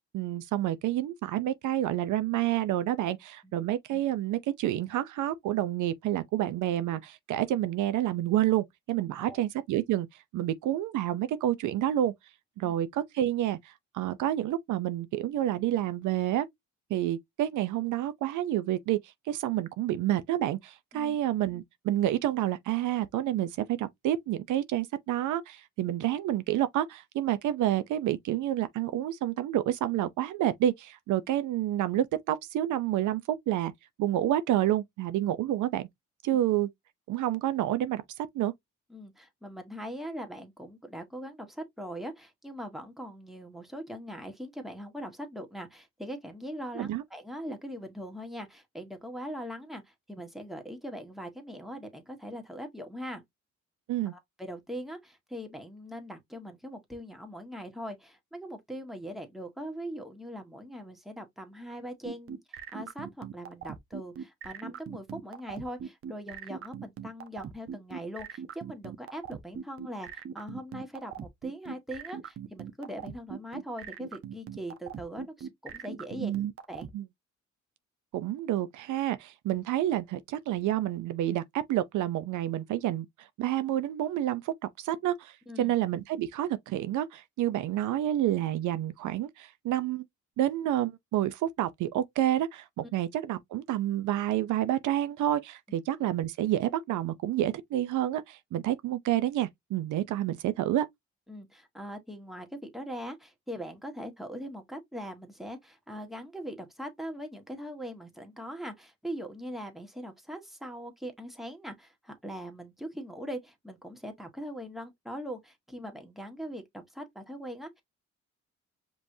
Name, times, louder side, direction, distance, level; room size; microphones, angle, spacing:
voice 1, 0.1-10.1 10.3-12.1 12.6-16.5 16.9-33.7 34.0-35.9 36.2-36.7 37.1-38.5 46.7-47.0 53.9-54.1 76.2-76.5 76.9-77.1 78.1-90.0 90.4-100.9, right 12 dB, 80° right, 0.6 m, -29 dB
voice 2, 38.9-53.2 54.0-76.3 76.7-76.9 85.5-85.7 95.7-95.8 101.3-117.8, equal, ahead, 1.5 m, -41 dB
sound 1, 62.0-76.9, right 8 dB, 50° right, 0.9 m, -40 dB
5.2 x 3.1 x 2.7 m
cardioid pair, 90°, 30 cm